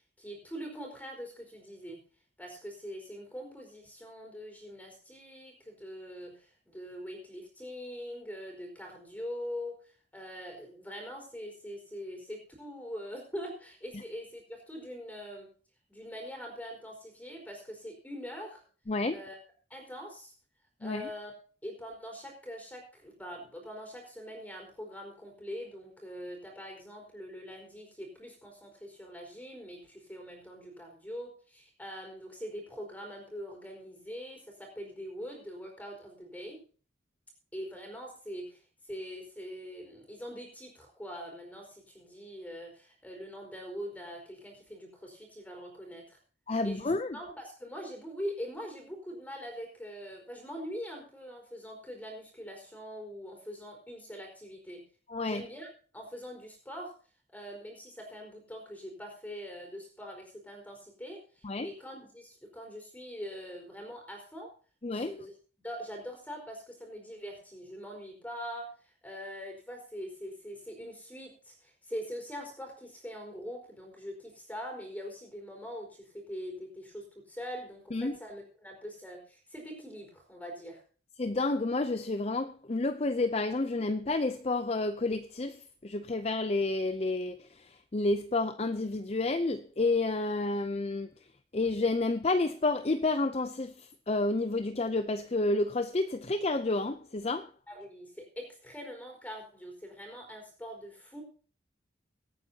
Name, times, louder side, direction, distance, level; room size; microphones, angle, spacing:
voice 1, 0.2-2.0 2.4-15.5 15.9-18.6 19.1-19.4 19.7-20.3 20.8-21.3 21.6-36.6 37.5-46.2 46.6-54.9 55.2-55.7 55.9-56.9 57.3-64.5 64.9-65.3 65.6-80.8 97.7-101.2, equal, 10° left, 4.9 m, -43 dB
voice 2, 46.5-47.2 55.1-55.4 61.4-61.7 64.8-65.1 77.9-78.2 81.2-91.1 91.5-97.5, left 2 dB, 35° left, 0.5 m, -30 dB
24.0 x 9.2 x 2.8 m
head